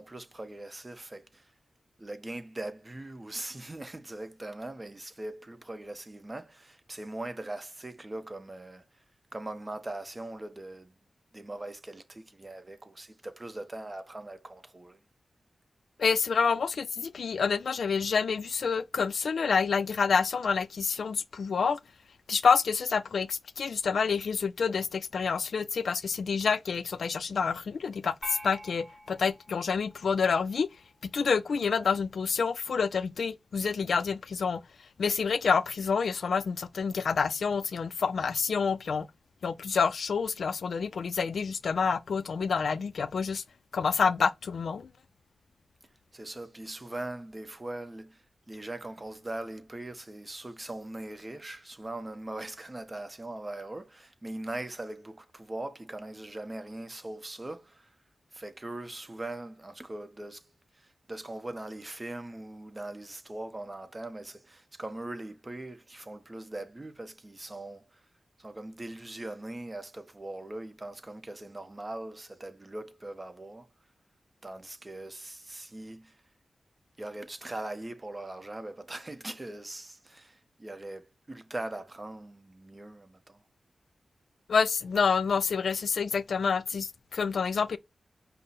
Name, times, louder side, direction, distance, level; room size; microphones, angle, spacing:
voice 1, 0.0-1.5 2.0-8.8 9.3-10.9 11.3-15.0 46.1-57.9 58.3-68.0 68.4-73.7 74.4-76.1 77.0-83.4, right 2 dB, 30° right, 0.8 m, -41 dB
voice 2, 16.0-21.8 22.3-30.7 31.1-34.6 35.0-39.1 39.4-43.4 43.7-44.9 84.5-87.8, left 5 dB, 80° left, 0.4 m, -28 dB
sound 1, 28.2-30.7, equal, 5° right, 1.5 m, -47 dB
5.4 x 2.1 x 4.0 m
cardioid pair, 50°, 0 cm